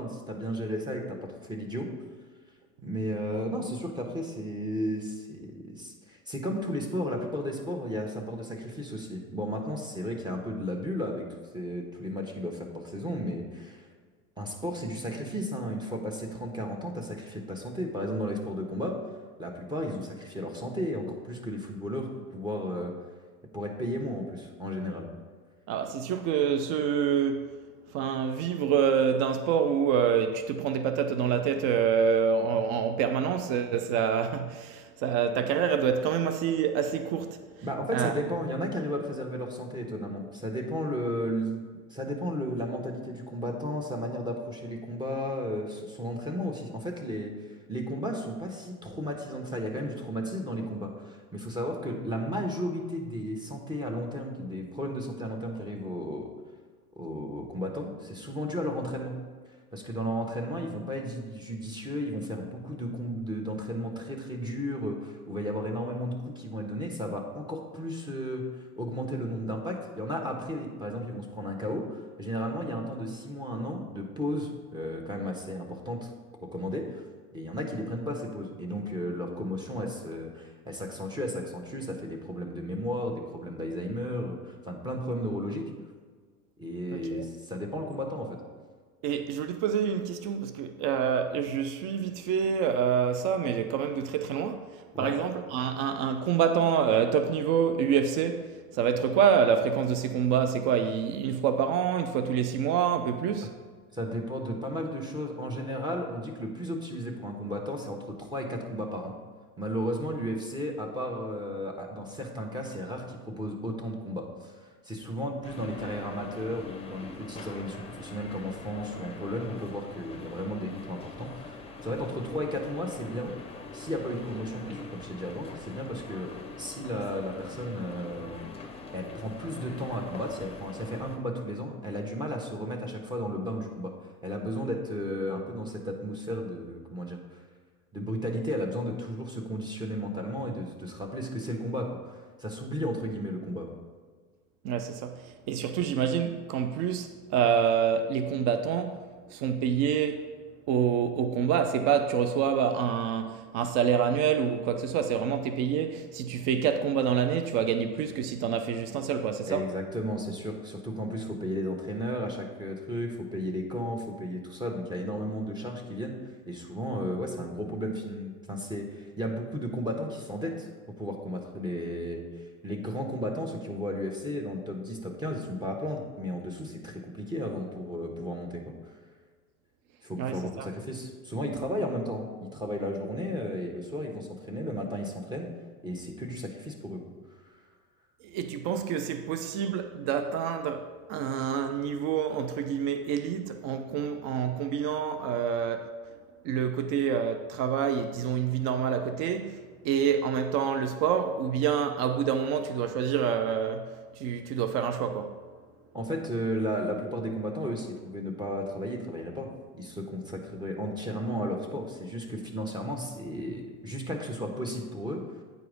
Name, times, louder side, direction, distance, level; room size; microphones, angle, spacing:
voice 1, 0.0-1.9 2.8-11.3 11.5-13.9 14.4-19.0 19.4-22.9 23.5-25.1 37.6-41.6 41.9-56.3 57.0-59.2 59.7-76.1 76.4-77.0 77.3-85.7 86.6-88.4 94.9-95.1 103.4-103.5 103.9-109.1 109.6-123.3 123.7-126.3 126.6-133.9 134.2-137.4 137.9-143.7 159.5-170.7 171.0-178.7 180.0-185.5 185.8-187.0 187.5-187.6 205.9-209.5 209.7-215.2, equal, 10° right, 1.3 m, -34 dB
voice 2, 25.7-27.5 27.9-37.4 37.9-38.2 86.9-87.3 89.0-103.5 144.6-149.0 149.3-150.2 150.7-159.7 180.2-180.7 188.2-195.9 196.4-205.4, right 8 dB, 35° right, 0.4 m, -27 dB
sound 1, 115.4-131.2, left 4 dB, 15° left, 1.1 m, -44 dB
9.1 x 4.7 x 5.2 m
hypercardioid pair, 90°, 47 cm